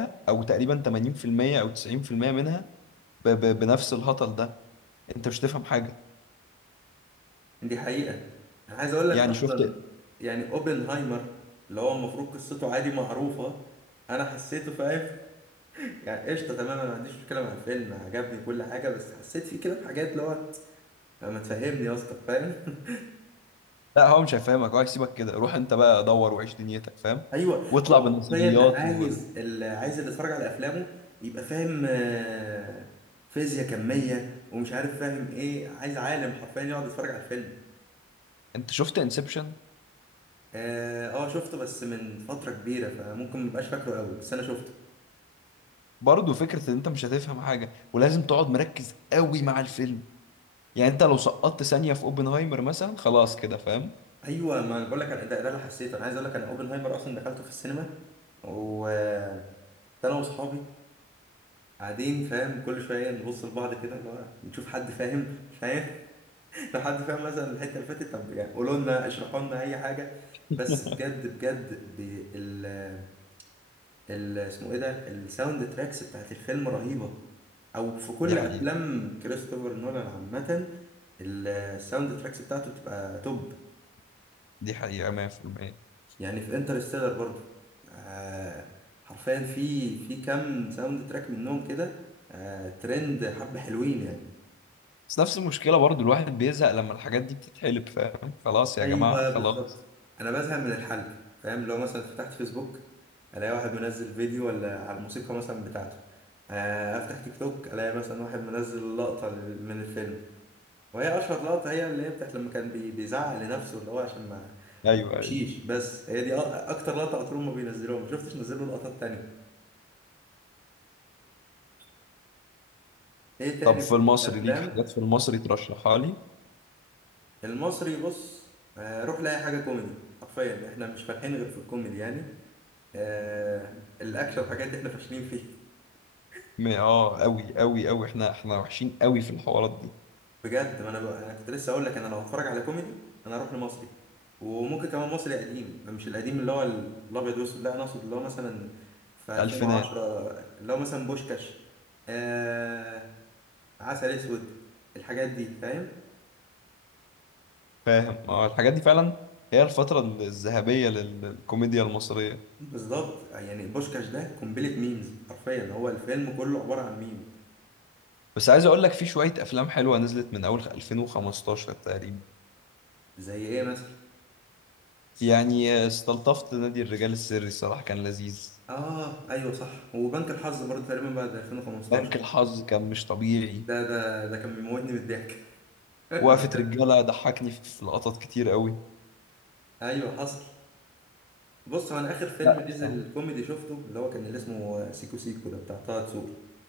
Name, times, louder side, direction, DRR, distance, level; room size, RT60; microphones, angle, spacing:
voice 1, 0.0-2.7 3.2-4.5 5.1-5.9 9.1-9.7 24.0-27.2 27.7-29.2 38.5-39.5 46.0-50.0 50.8-53.9 70.5-71.0 78.2-78.4 84.6-85.7 95.1-99.5 114.8-115.3 123.7-126.2 136.6-139.9 149.4-149.9 157.9-159.1 159.5-162.4 168.4-172.2 175.2-178.5 181.9-183.6 186.2-188.8 192.4-192.5 192.8-192.9, left 6 dB, 75° left, 17 dB, 0.3 m, -24 dB
voice 2, 7.6-8.2 8.7-9.7 10.2-11.3 11.7-13.6 14.1-15.1 15.7-20.4 21.2-23.0 27.3-30.9 31.2-32.9 33.3-37.5 40.5-44.6 54.2-57.9 58.4-59.4 60.0-60.7 61.8-65.9 66.5-70.1 70.5-73.1 74.1-77.1 77.7-80.7 81.2-83.5 86.2-87.4 87.9-88.7 89.1-91.9 92.3-94.2 98.8-99.7 100.2-101.1 101.4-102.7 103.3-105.9 106.5-110.2 110.9-114.8 115.1-119.2 123.4-123.8 124.2-124.7 127.4-128.4 128.8-130.0 130.3-132.3 132.9-135.4 136.3-136.4 140.4-142.9 143.2-143.9 144.4-148.7 149.3-151.5 152.1-153.1 153.8-154.5 154.9-155.9 162.6-167.3 173.2-173.8 178.7-182.1 183.7-185.4 186.1-186.6 189.8-190.5 191.7-196.3, right 1 dB, 10° right, 2 dB, 0.9 m, -32 dB
12.0 x 11.5 x 2.4 m, 1.0 s
head